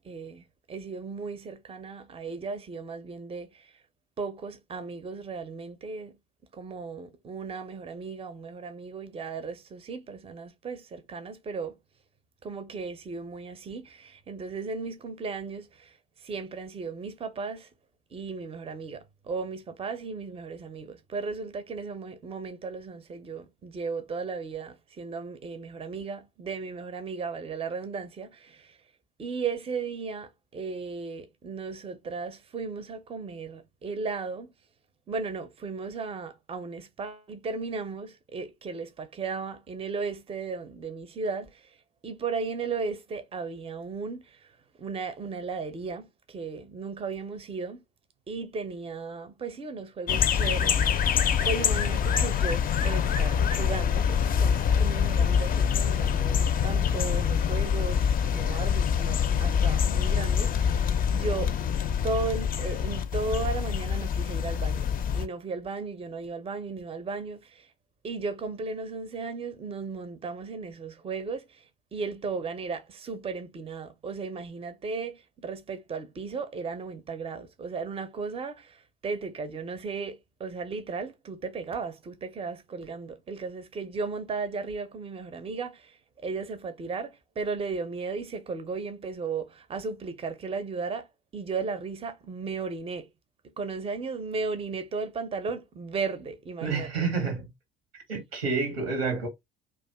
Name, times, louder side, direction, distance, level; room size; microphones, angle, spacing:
voice 1, 0.0-3.8 4.2-6.2 6.5-11.8 12.4-17.7 18.1-28.8 29.2-34.5 35.1-47.8 48.3-61.6 62.0-67.7 68.0-91.1 91.3-93.1 93.6-97.0, right 4 dB, 20° right, 0.6 m, -35 dB
sound 1, 50.1-65.3, left 7 dB, 30° left, 0.4 m, -25 dB
voice 2, 96.6-97.5 98.1-99.3, right 4 dB, 80° right, 1.1 m, -29 dB
2.4 x 2.3 x 3.3 m
figure-of-eight pair, 55°, 29 cm